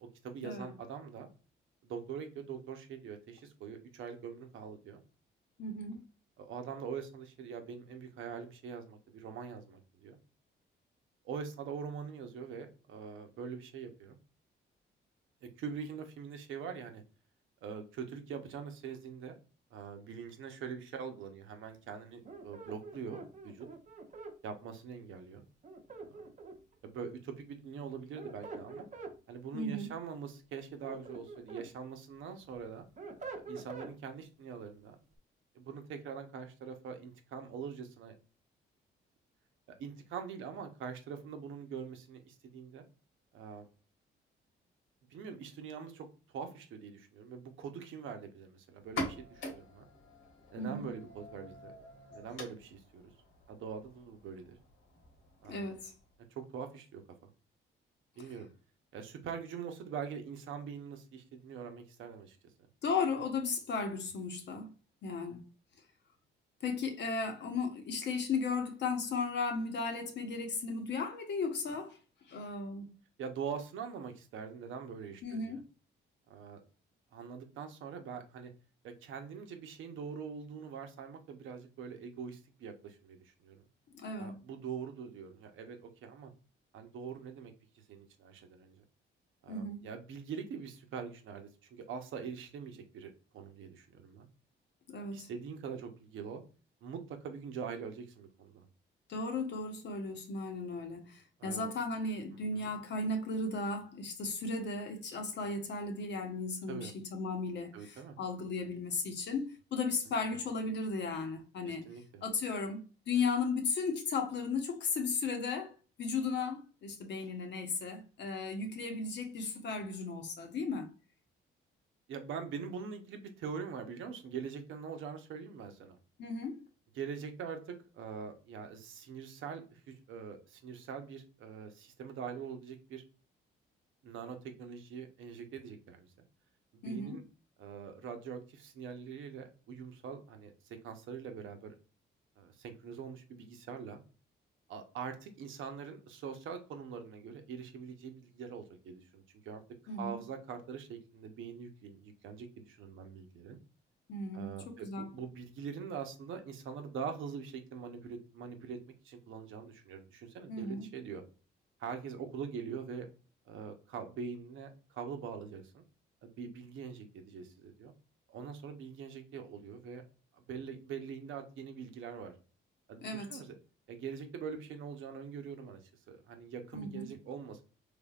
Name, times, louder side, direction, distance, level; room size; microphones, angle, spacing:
voice 1, 0.2-1.3 1.8-5.0 6.4-10.2 11.2-14.2 15.4-17.0 17.6-19.4 19.7-23.7 24.4-25.4 26.1-26.2 26.8-28.9 29.3-32.8 33.5-35.0 35.5-38.1 39.7-42.8 43.3-43.7 45.1-46.1 46.3-49.9 50.5-51.7 52.1-53.1 53.5-54.6 55.4-55.7 56.3-57.3 58.2-58.5 58.9-62.4 73.2-75.6 76.3-76.6 77.1-78.5 78.8-83.7 84.2-86.3 86.7-88.8 89.4-94.3 95.0-96.4 96.8-98.7 101.4-101.7 102.5-102.7 106.7-106.9 107.7-108.2 111.7-112.2 122.1-126.0 126.9-133.0 134.0-136.1 136.8-137.2 137.6-141.7 142.4-144.0 144.7-153.6 154.3-158.8 159.0-161.2 161.8-163.1 163.5-165.8 166.2-167.9 168.3-170.0 170.3-172.3 172.9-173.5 173.9-175.8 176.1-177.6, right 6 dB, 80° right, 0.8 m, -43 dB
voice 2, 5.6-6.0 29.5-29.9 50.6-50.9 55.4-55.9 58.2-58.3 62.8-64.7 65.0-65.4 66.6-72.0 72.3-72.9 75.2-75.6 83.9-84.4 89.5-89.8 94.9-95.3 99.1-111.8 112.2-115.7 116.0-120.9 126.2-126.6 136.8-137.2 149.9-150.2 154.1-155.1 160.5-160.8 173.0-173.4 176.7-177.1, left 4 dB, 60° left, 0.9 m, -36 dB
sound 1, 22.2-24.4 25.6-26.7 27.9-29.2 30.6-31.7 32.2-33.9, right 4 dB, 40° right, 0.7 m, -46 dB
sound 2, 48.8-56.2, left 1 dB, 80° left, 1.4 m, -46 dB
3.6 x 3.3 x 2.4 m
cardioid pair, 90°, 20 cm